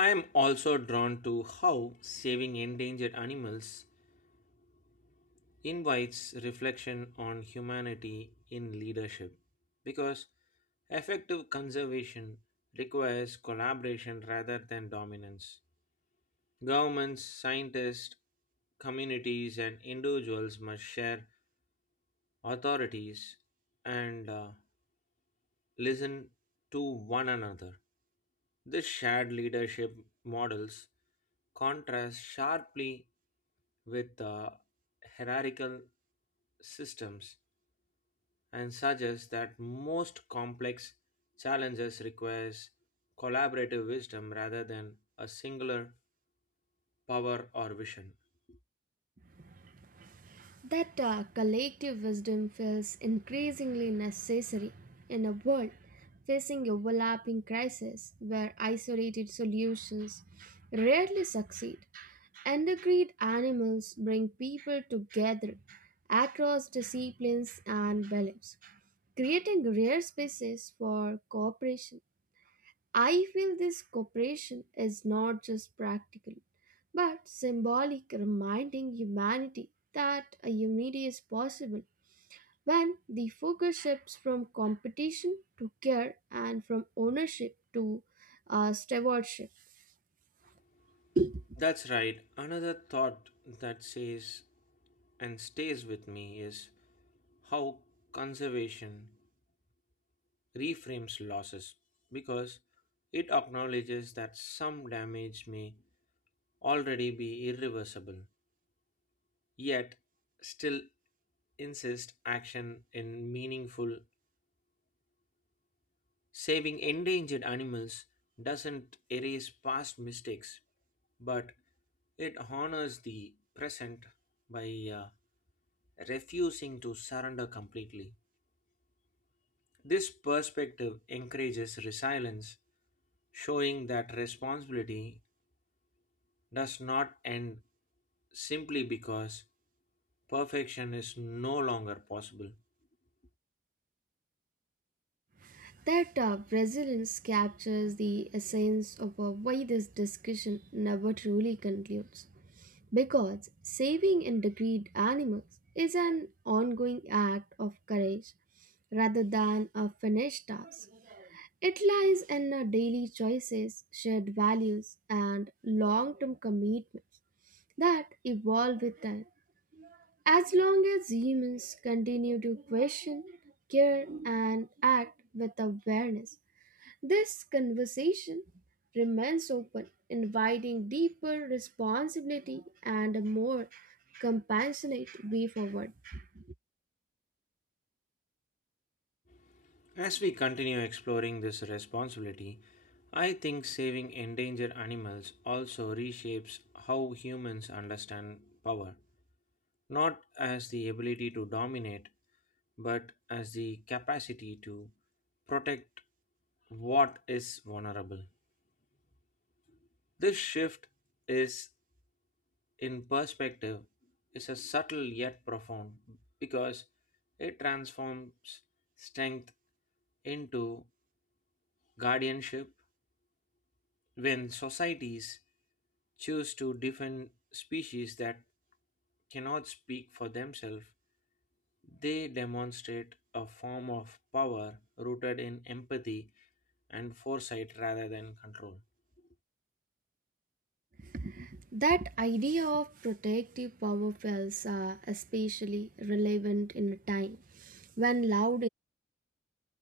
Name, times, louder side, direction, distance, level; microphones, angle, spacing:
voice 1, 0.0-3.8 5.6-9.4 9.9-10.2 10.9-12.4 12.7-15.6 16.6-18.1 18.8-21.3 22.4-23.3 23.8-24.6 25.8-26.3 26.7-27.8 28.7-30.8 31.6-33.0 33.9-34.6 35.0-35.9 36.6-37.3 38.5-40.9 41.4-42.7 43.2-45.9 47.1-48.1 91.6-94.4 95.2-96.7 97.4-97.8 98.1-99.2 100.5-101.7 102.1-102.6 103.1-105.8 106.6-108.3 109.6-109.9 110.4-110.9 111.6-114.0 116.3-118.0 118.4-120.6 121.2-121.5 122.2-124.1 124.5-125.1 126.0-128.1 129.8-132.5 133.3-135.2 136.5-137.6 138.3-139.4 140.3-142.5 189.9-192.7 193.1-199.0 199.9-202.1 202.8-204.9 205.5-205.8 206.7-208.2 210.2-210.8 211.3-211.7 212.8-213.9 214.3-216.8 217.4-218.6 219.0-219.5 220.2-220.8 222.0-222.7 224.2-225.4 226.2-228.4 229.3-230.9 231.8-236.3 236.9-238.8, left 2 dB, 45° left, 3.9 m, -35 dB
voice 2, 50.0-54.7 55.1-55.8 56.3-65.8 66.1-68.7 69.2-71.9 72.9-76.3 76.9-79.7 79.9-81.8 82.7-88.0 88.5-89.5 91.2-91.4 145.5-152.2 152.9-153.4 153.7-155.4 155.8-158.3 158.9-166.8 167.8-169.2 169.8-170.0 170.3-173.4 173.7-176.3 176.8-178.4 178.9-183.9 184.1-186.2 241.1-248.7, right 3 dB, 45° right, 0.7 m, -31 dB
head